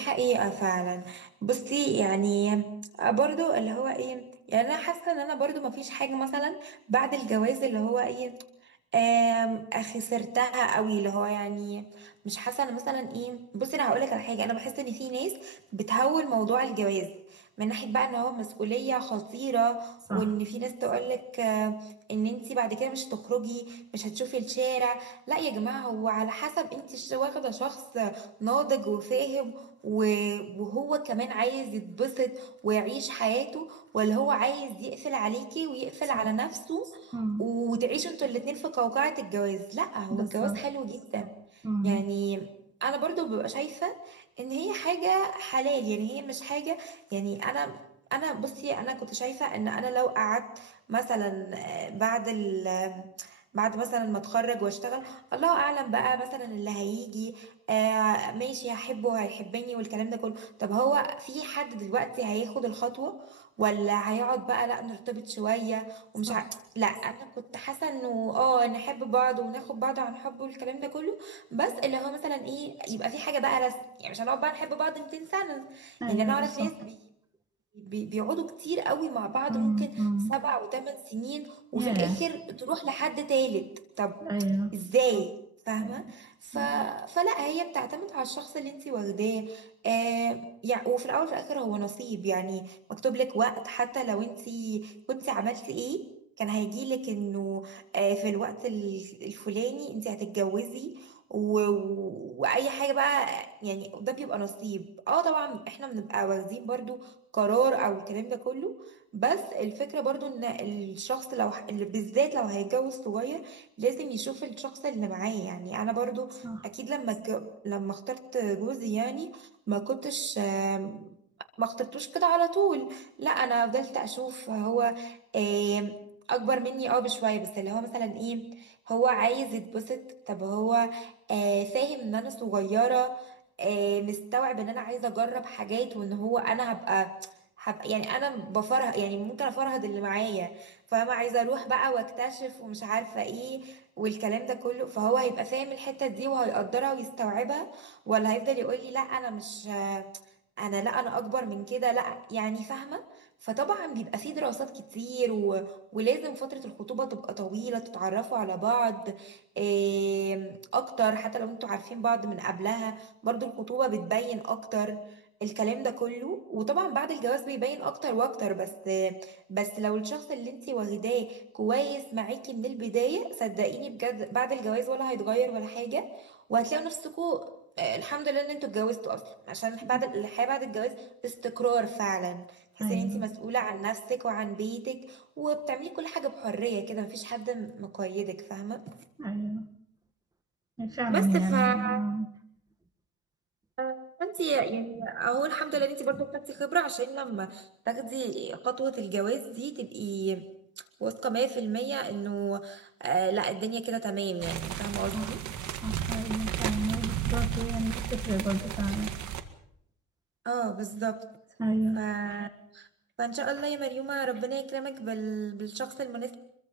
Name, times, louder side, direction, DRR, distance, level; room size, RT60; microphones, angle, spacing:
voice 1, 0.0-2.7 3.0-8.4 8.9-41.3 41.8-42.5 42.8-47.8 48.1-66.5 66.8-76.9 77.8-79.9 80.3-83.7 84.0-84.2 84.7-85.3 85.7-96.1 96.4-108.8 109.1-121.1 121.6-126.0 126.3-137.1 137.6-150.1 150.6-153.0 153.4-165.0 165.4-177.5 177.8-182.4 182.8-188.8 191.1-192.0 193.8-200.4 201.0-205.4 210.5-211.2 212.0-212.5 212.7-212.9 213.2-216.4, right 6 dB, 35° right, 11 dB, 1.8 m, -30 dB
voice 2, 37.1-37.4 40.1-40.6 41.6-42.0 66.3-66.4 76.0-76.7 79.5-80.3 81.7-82.2 84.3-84.7 85.8-86.0 86.5-86.9 116.4-116.6 179.9-180.0 182.8-183.3 189.2-189.7 190.8-192.3 205.1-205.3 205.8-209.1 211.6-212.0, right 2 dB, 10° right, 8 dB, 1.6 m, -30 dB
sound 1, 204.4-209.4, right 9 dB, 65° right, 2.1 m, -33 dB
25.5 x 22.5 x 5.5 m, 0.68 s
cardioid pair, 130°, 31 cm